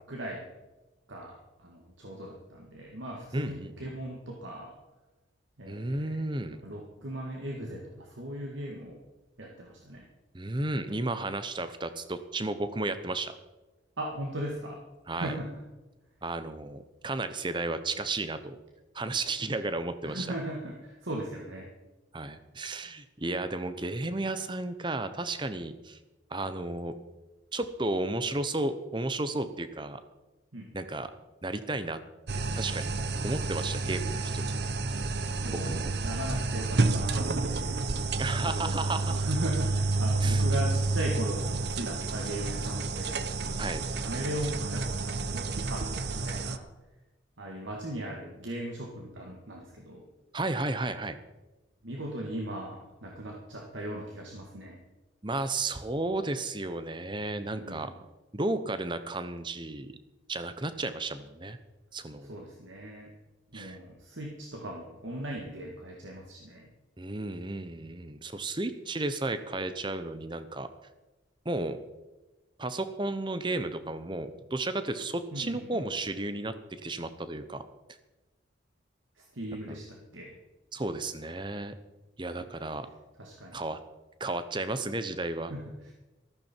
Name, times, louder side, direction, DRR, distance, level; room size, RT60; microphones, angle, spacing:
voice 1, 0.1-0.4 1.1-4.8 5.6-6.2 6.5-9.0 9.4-10.1 14.0-14.8 15.1-15.5 20.0-21.7 30.5-30.7 35.4-37.7 38.4-46.6 47.4-50.1 51.8-54.8 57.6-57.9 62.2-63.1 63.5-66.7 75.3-75.8 79.2-80.3 82.4-82.5 83.2-83.6 85.5-85.9, right 1 dB, 90° right, 0 dB, 2.0 m, -38 dB
voice 2, 3.3-3.9 5.7-6.6 10.3-13.4 15.1-15.4 16.2-18.6 18.9-20.3 22.1-26.0 26.3-26.9 27.5-30.0 30.7-31.1 31.4-32.0 32.5-32.9 33.2-34.5 35.6-35.9 38.2-39.1 40.2-40.5 43.6-43.8 50.3-51.2 55.2-57.9 58.3-59.9 60.3-61.6 61.9-62.3 63.5-63.8 67.0-70.7 71.4-71.8 72.6-76.5 76.8-77.6 79.7-79.8 80.7-81.7 82.2-82.9 83.5-83.8 84.2-85.5, right 2 dB, 25° right, 11 dB, 0.8 m, -33 dB
sound 1, 32.3-46.6, right 3 dB, 60° right, 0.8 m, -30 dB
14.5 x 14.0 x 4.5 m, 1.1 s
head